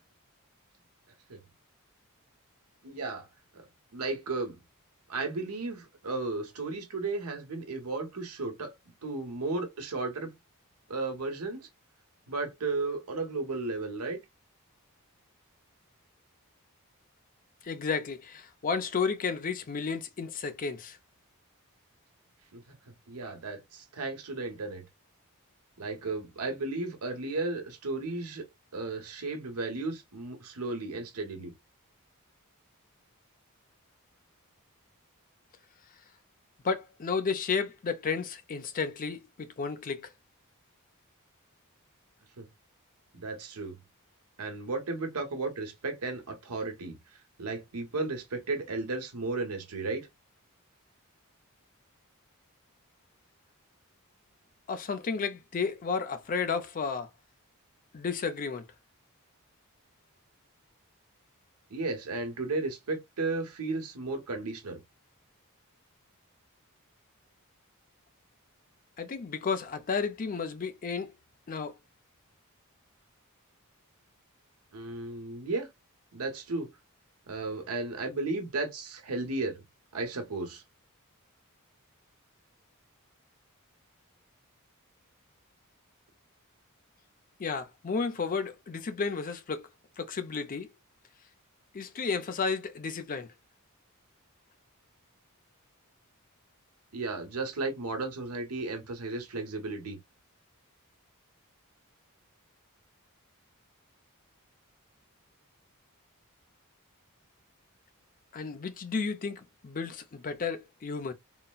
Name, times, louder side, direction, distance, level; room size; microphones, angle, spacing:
voice 1, 2.8-3.3 3.5-3.7 3.9-4.6 5.1-8.7 9.0-10.4 10.9-11.7 12.3-14.2 22.5-24.8 25.8-28.4 28.7-31.5 42.4-42.5 43.1-43.8 44.4-47.0 47.4-50.1 61.7-64.8 74.7-75.7 76.1-76.7 77.3-79.6 79.9-80.6 96.9-100.0, right 3 dB, 80° right, 1.0 m, -34 dB
voice 2, 17.6-21.0 36.6-40.1 54.7-57.1 57.9-58.6 69.0-71.1 71.5-71.7 87.4-89.7 90.0-90.7 91.7-93.3 108.3-111.1, left 5 dB, 40° left, 0.4 m, -32 dB
3.9 x 2.1 x 2.3 m
head